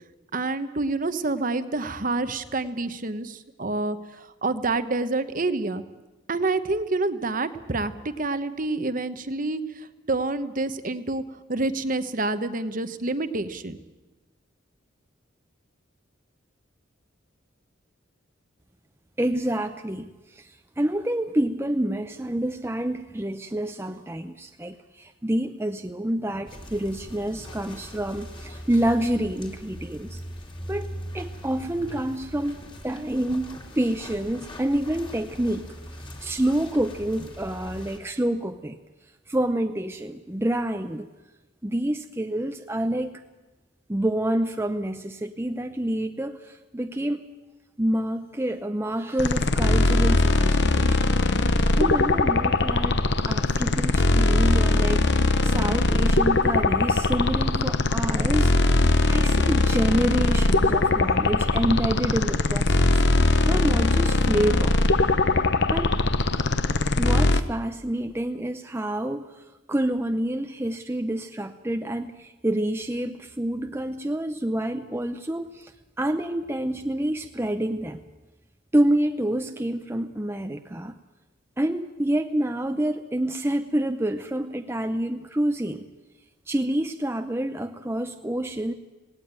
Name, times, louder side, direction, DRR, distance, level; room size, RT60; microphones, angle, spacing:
voice 1, 0.3-5.8 6.3-11.2 11.5-13.8, right 2 dB, 45° right, 11 dB, 1.0 m, -28 dB
voice 2, 19.2-30.2 30.7-35.8 36.2-38.8 39.3-41.1 41.6-43.1 43.9-47.2 47.8-51.1 51.8-53.0 53.3-58.8 59.1-63.0 63.5-64.8 65.7-66.0 66.9-69.3 69.7-75.7 76.0-78.0 78.7-80.9 81.6-85.9 86.5-88.7, right 1 dB, 10° right, 6 dB, 0.6 m, -28 dB
sound 1, 26.5-38.0, equal, 25° left, 2.5 m, -40 dB
sound 2, 49.2-67.4, left 2 dB, 60° left, 1.0 m, -21 dB
18.0 x 18.0 x 9.0 m, 1.1 s
head